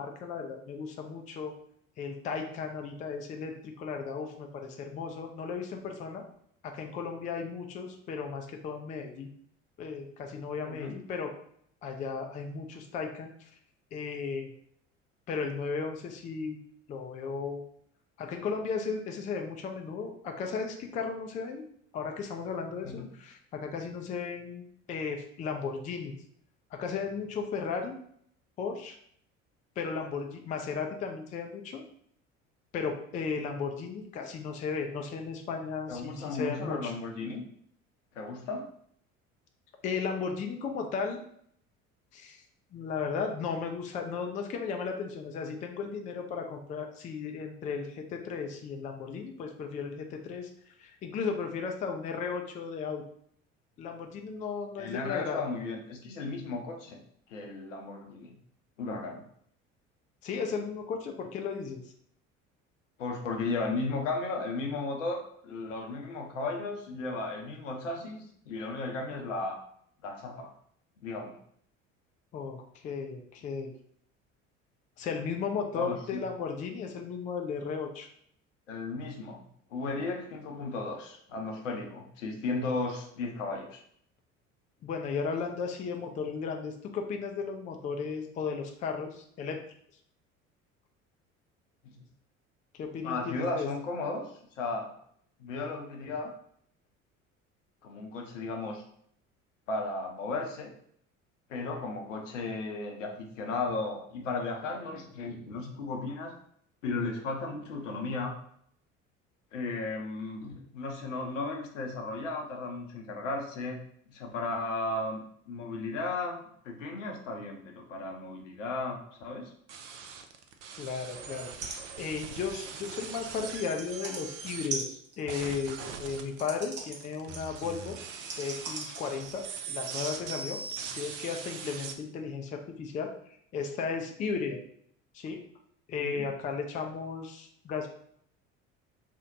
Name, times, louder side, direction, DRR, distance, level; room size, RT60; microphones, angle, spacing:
voice 1, 0.0-1.5 2.0-6.2 6.6-9.3 9.8-11.3 11.8-13.3 13.9-14.5 15.3-16.6 16.9-17.6 18.2-21.6 21.9-26.1 26.7-28.0 28.6-29.0 29.8-31.8 32.7-36.9 39.8-41.2 42.1-42.4 42.7-53.0 53.8-55.4 60.2-61.8 72.3-73.7 75.0-78.1 84.8-89.6 92.7-93.7 120.8-121.5 122.0-128.0 128.2-130.6 130.9-134.6 135.1-135.4 135.9-137.9, left 5 dB, 20° left, 3 dB, 0.3 m, -35 dB
voice 2, 10.6-10.9 22.8-23.1 35.9-37.4 38.1-38.7 54.8-57.0 57.3-58.4 58.8-59.2 63.0-69.6 70.0-70.5 71.0-71.4 75.8-76.2 78.7-83.8 91.8-92.0 93.0-95.0 95.4-96.3 97.8-98.8 99.7-100.7 101.5-106.3 106.8-108.3 109.5-113.8 114.1-119.5 136.0-136.2, left 3 dB, 70° left, 2 dB, 0.6 m, -35 dB
sound 1, 119.7-124.7 125.3-131.9, right 6 dB, 65° right, 0.5 m, -41 dB
sound 2, 121.3-121.4 121.6-121.8 122.1-124.2 124.7-129.5 130.0-130.1 130.9-131.0, right 3 dB, 30° right, 0.8 m, -41 dB
2.5 x 2.1 x 3.9 m, 0.66 s
figure-of-eight pair, 60°, 39 cm